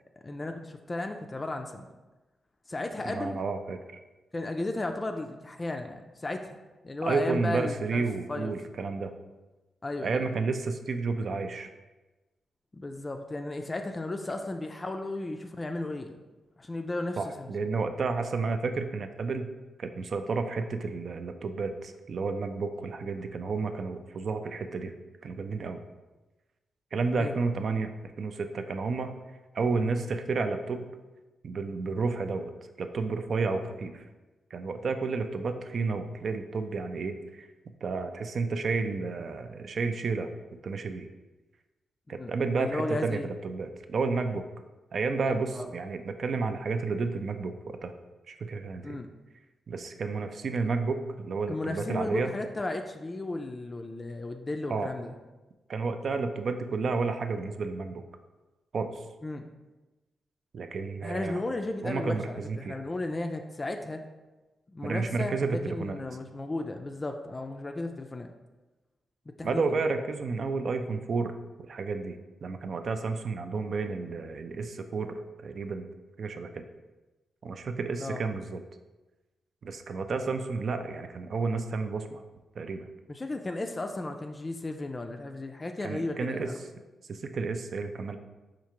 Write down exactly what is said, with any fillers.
ان انا كنت شفتها يعني، كانت عباره عن سمكه. ساعتها ابل اه آه، فاكر. كان اجهزتها يعتبر احيانا يعني ساعتها، اللي هو ايام ايفون بقى بقى مش عارف ثلاثة خمسة. والكلام ده، ايوه ايام ما ايوه. كان لسه ستيف جوبز عايش. بالظبط، يعني ساعتها كانوا لسه اصلا بيحاولوا يشوفوا هيعملوا ايه عشان يبداوا ينافسوا صح، سامسونج. لان وقتها حسب ما انا فاكر كانت ابل كانت مسيطره في حته اللابتوبات، اللي هو الماك بوك والحاجات دي، كانوا هما كانوا فظاع في الحته دي، كانوا جامدين قوي. الكلام ده ايوه ألفين وثمانية ألفين وستة، كانوا هما اول ناس تخترع لابتوب بال- بالرفع دوت، لابتوب رفيع وخفيف. كان وقتها كل اللابتوبات تخينه، وتلاقي اللابتوب يعني ايه، انت تحس انت شايل آه، شايل شيله وانت ماشي بيه. كانت ابل بقى في اللي هو حته جهاز تانيه في ايه. اللابتوبات، اللي هو الماك بوك. ايام بقى، بص اه. يعني بتكلم على الحاجات اللي ضد الماك بوك وقتها، مش فاكر كانت ايه. امم. بس كان منافسين الماك بوك اللي هو كان اللابتوبات منافسين الماك بوك حاجات العاديه. تبع اتش بي وال... وال... والديل والكلام اه، ده. كان وقتها اللابتوبات دي كلها ولا حاجه بالنسبه للماك بوك خالص. امم. لكن احنا مش بنقول ان آه، شركه هم ابل كانوا وحشه على مركزين فكره، احنا فيها. بنقول ان هي كانت ساعتها ما هي مش مركزه منافسه في لكن التليفونات. مش موجوده بالظبط، او مش مركزه في التليفونات بالتحديد بدأوا بقى يعني. يركزوا من أول أيفون فور والحاجات دي، لما كان وقتها سامسونج عندهم باين الاس فور تقريبا، حاجة شبه كده، ومش فاكر اس كام اه. بالظبط. بس كان وقتها سامسونج لا يعني، كان أول ناس تعمل بصمة تقريبا. مش فاكر كان اس اصلا ولا كان جي سبعة ولا مش عارف، زي حاجات كده كان غريبه كان كده. الاس، سلسلة الاس هي اللي كملت.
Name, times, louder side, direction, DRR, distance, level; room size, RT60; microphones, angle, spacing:
voice 1, 0.2-1.9 2.7-3.4 4.3-6.6 6.8-8.0 8.3-8.6 9.8-10.3 12.7-16.2 16.6-17.5 27.2-27.5 42.1-42.3 42.6-43.3 45.5-45.7 48.8-49.1 51.5-55.2 59.2-59.5 61.0-64.0 64.7-68.3 69.4-69.8 78.0-78.2 83.1-86.5, left 2 dB, 35° left, 5 dB, 0.3 m, -34 dB
voice 2, 3.0-3.8 7.1-9.1 10.0-11.7 17.2-19.5 19.8-24.9 25.2-25.8 26.9-27.9 28.2-29.1 29.5-30.9 31.4-34.0 34.5-37.5 37.8-40.3 40.6-41.1 42.1-44.4 44.9-47.9 48.3-49.0 49.7-52.3 54.7-54.9 55.7-58.0 58.7-58.9 60.5-61.4 61.8-62.8 64.8-66.0 69.4-71.3 71.7-75.9 76.2-76.7 77.4-78.6 79.6-82.2 82.6-82.9 85.8-86.5 87.1-88.2, right 4 dB, 60° right, 8 dB, 0.3 m, -31 dB
4.5 x 2.4 x 2.9 m, 1.1 s
supercardioid pair, 45°, 0 cm